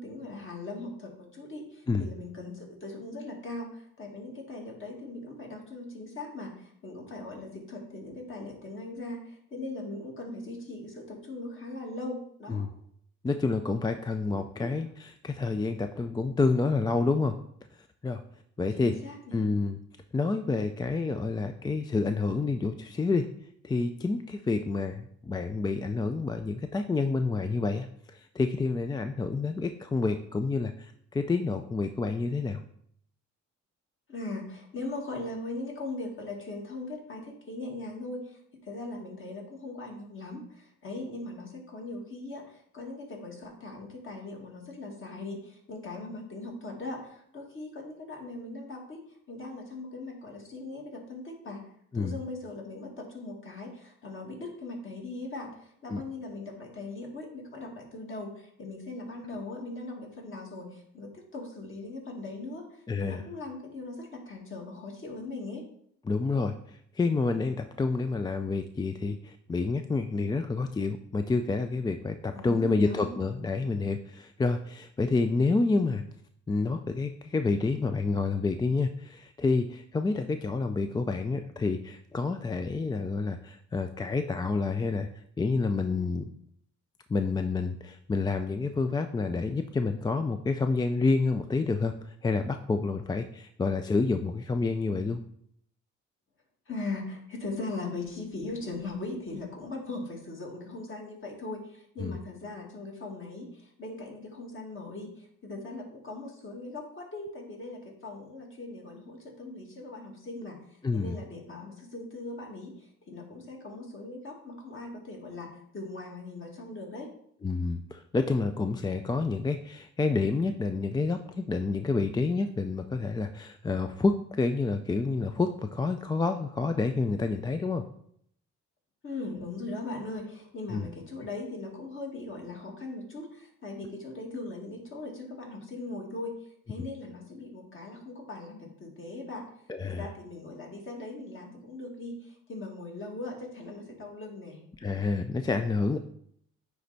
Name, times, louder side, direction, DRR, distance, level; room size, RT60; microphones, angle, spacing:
voice 1, 0.0-12.7 18.8-19.4 34.1-49.0 49.3-51.6 51.9-65.6 72.3-73.2 96.7-110.6 110.9-117.1 129.0-136.4 136.7-139.5 139.8-144.6, left 2 dB, 40° left, 0 dB, 2.0 m, -40 dB
voice 2, 13.2-17.4 18.0-18.2 18.6-19.0 19.3-19.8 20.1-23.3 23.6-32.6 51.9-52.2 55.9-56.0 62.9-63.3 66.1-76.0 76.5-85.1 85.4-86.3 87.1-95.2 102.0-102.2 110.8-111.2 117.4-127.8 130.7-130.9 136.8-136.9 139.7-140.1 144.8-146.0, left 3 dB, 15° left, 7 dB, 0.3 m, -29 dB
9.4 x 3.4 x 4.0 m, 0.68 s
cardioid pair, 90°, 30 cm